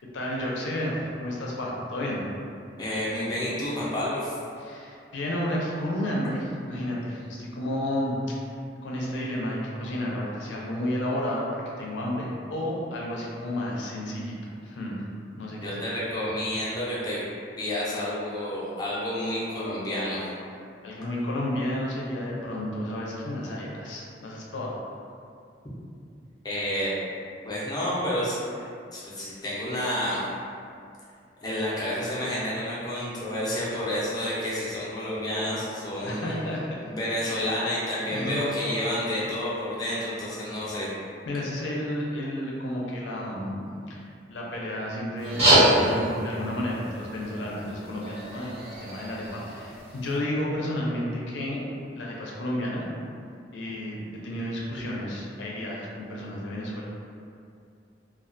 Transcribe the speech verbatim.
¿Qué tal, Joxer? ¿Cómo estás, pa? ¿Todo bien? Eh, muy bien, ¿y tú, Juan Pablo? Bien, hombre, aquí con un hambre. Imagínate, estoy como con este dilema de qué cocinar ahorita, si algo muy elaborado porque tengo hambre o algo así como más sencillito. Hmm, no sé qué Yo te hacer. recomiendo que te pidas algo, algo muy colombiano. Algo muy colombiano sería de pronto, ¿sabes qué? Unas arepas. ¿Las has probado? Eh, pues no, pero s- s- tengo una, en la cabeza se me genera una controversia por eso de que si son colombianas o son venezolanas y también veo que llevan de todo por dentro, entonces no sé. Mira, ese es el, el como que la, mm, la pelea siempre de alguna manera entre los venezolanos y los colombianos, ¿no? El, el tema de la arepa. Yo digo personalmente que la arepa es colombiana. Eh, he tenido discusiones, hay viajes con personas de Venezuela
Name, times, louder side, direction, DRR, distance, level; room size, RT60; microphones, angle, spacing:
voice 1, 0.1-2.2 4.6-8.3 8.8-15.0 15.4-15.8 20.8-24.8 36.0-36.9 37.2-37.5 38.1-39.0 41.3-44.0 44.3-51.6 52.0-52.9 53.5-56.9, left 1 dB, 80° left, -3 dB, 0.5 m, -31 dB
voice 2, 2.8-4.4 15.6-17.2 17.6-20.2 26.4-26.9 27.4-30.2 31.4-36.4 36.9-40.9, left 1 dB, 20° left, -8 dB, 0.5 m, -30 dB
Inside piano contact mic tinkle strum, 45.2-50.2, right 1 dB, 35° right, 0.8 m, -26 dB
2.3 x 2.2 x 2.5 m, 2.4 s
head